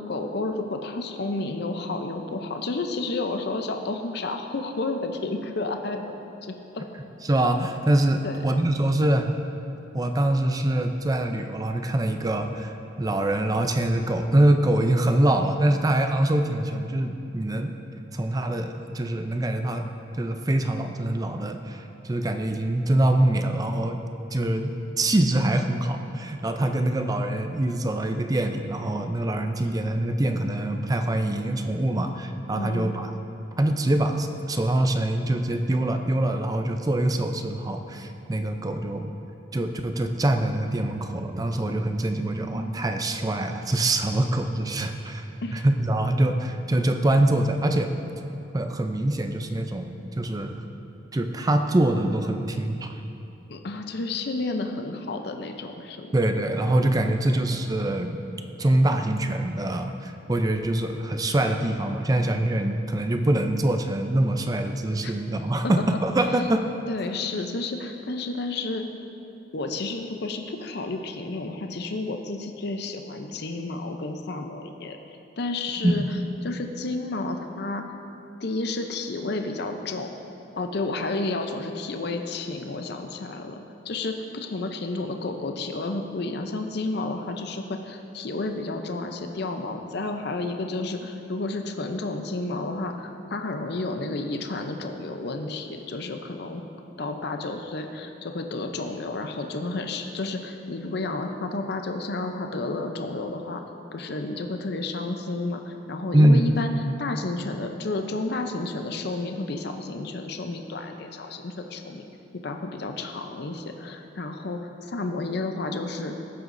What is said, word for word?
狗狗如果它聪明有好有不好，就是其实有的时候小动物傻乎乎的挺可爱的，我觉得。是吧？但是我那个时候是，我当时是在旅游，然后就看到一个老人，然后牵一只狗，那个狗已经很老了，但是它还昂首挺胸，就是你能从它的就是能感觉它就是非常老，真的老的，就是感觉已经真到暮年了，然后就是气质还很好。然后他跟那个老人一直走到一个店里，然后那个老人进店，但那个店可能不太欢迎宠物嘛，然后他就把他就直接把手上的绳就直接丢了丢了，然后就做了一个手势，然后那个狗就就就就站在那个店门口了。当时我就很震惊，我觉得哇太帅了，这是什么狗这是？然后就就就端坐在，而且很很明显就是那种就是就是他做的都很听话。啊，就是训练的很好的那种，是吗？对对，然后就感觉这就是中大型犬的，我觉得就是很帅的地方嘛。现在小型犬可能就不能做成那么帅的姿势，你知道吗？对，是，就是，但是但是，我其实如果是不考虑品种的话，其实我自己最喜欢金毛跟萨摩耶，但是就是金毛它第一是体味比较重，哦，对，我还有一个要求是体味轻，我想起来了。就是不同的品种的狗狗体味会不一样，像金毛的话就是会体味比较重，而且掉毛。再有还有一个就是，如果是纯种金毛的话，它很容易有那个遗传的肿瘤问题，就是可能到八九岁就会得肿瘤，然后就会很是，就是你如果养了它到八九岁让它得了肿瘤的话，不是你就会特别伤心嘛。然后因为一嗯，般大型犬的，就是中大型犬的寿命会比小型犬的寿命短一点，小型犬的寿命一般会比较长一些。然后萨摩耶的话，就是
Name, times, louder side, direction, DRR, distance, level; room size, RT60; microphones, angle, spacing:
voice 1, 0.1-6.0 6.4-6.8 8.2-8.6 32.5-32.9 45.4-45.6 53.5-56.1 65.0-65.2 65.9-66.0 66.3-66.4 66.9-68.9 69.5-76.0 76.4-77.8 78.4-80.1 80.6-83.6 83.8-96.6 97.0-103.6 103.9-106.7 107.0-112.0 112.4-114.6 114.9-116.2, left 2 dB, 60° left, 5 dB, 0.6 m, -31 dB
voice 2, 7.2-9.3 9.9-17.7 18.1-19.9 20.2-24.0 24.3-24.7 25.0-33.1 33.6-39.1 39.5-45.2 45.5-47.9 48.5-50.6 51.1-52.9 56.1-58.2 58.6-66.6 75.8-76.1 106.1-106.4, right 1 dB, 20° right, 6 dB, 0.4 m, -24 dB
15.0 x 7.8 x 2.6 m, 2.9 s
head